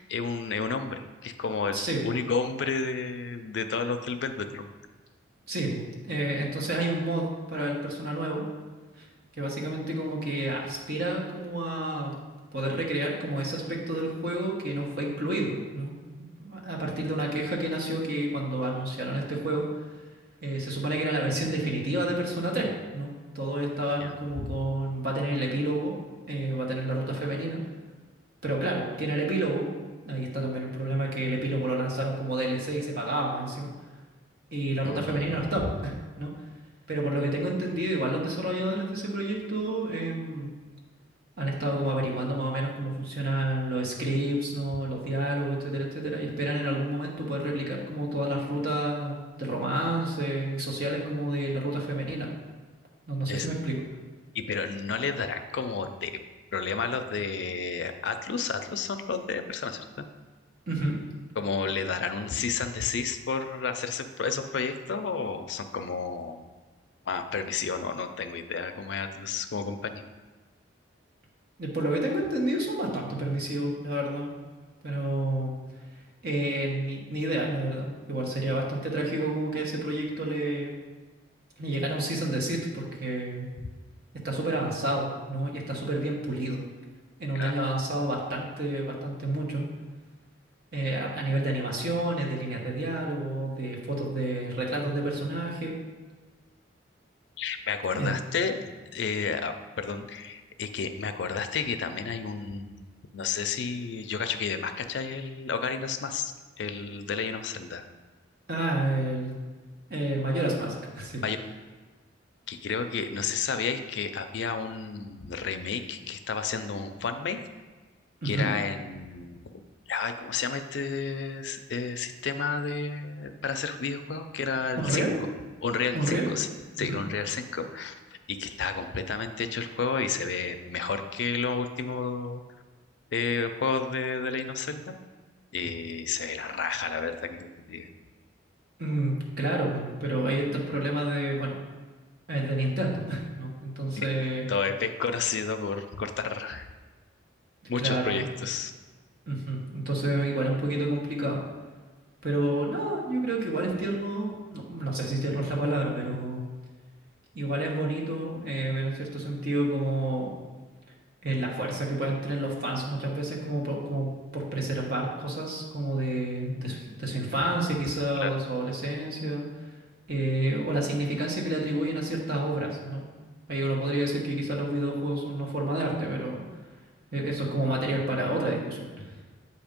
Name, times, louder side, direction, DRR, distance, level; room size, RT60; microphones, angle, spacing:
voice 1, 0.0-4.7 24.0-24.5 34.8-35.7 53.3-53.5 54.3-56.1 56.5-60.1 61.4-66.4 67.1-70.0 87.3-87.5 97.4-102.8 103.1-107.8 111.2-111.4 112.5-117.4 118.2-119.6 119.9-125.1 125.6-126.5 126.8-127.9 128.3-132.4 133.1-134.9 135.5-137.9 144.0-144.1 144.5-146.7 147.7-148.7 168.2-168.3, left 5 dB, 70° left, 8 dB, 0.4 m, -31 dB
voice 2, 5.5-5.8 6.1-8.4 9.0-9.1 9.4-12.1 12.5-15.9 16.4-19.6 20.4-26.0 26.3-27.6 28.4-29.6 30.0-33.7 34.5-36.3 36.9-40.5 41.4-52.3 53.1-53.8 60.7-60.9 71.6-74.3 74.8-75.5 76.2-80.8 81.6-83.5 84.2-86.6 87.2-89.6 90.7-95.7 97.9-98.2 108.5-109.4 109.9-111.2 118.2-118.5 124.8-125.1 125.9-126.3 126.8-127.0 138.8-141.6 142.3-144.5 147.8-148.3 149.3-151.4 152.2-156.4 157.3-160.3 161.2-169.5 170.1-173.1 173.5-176.4 177.1-179.1, right 1 dB, 55° right, -1 dB, 1.2 m, -29 dB
8.0 x 2.7 x 5.1 m, 1.3 s
head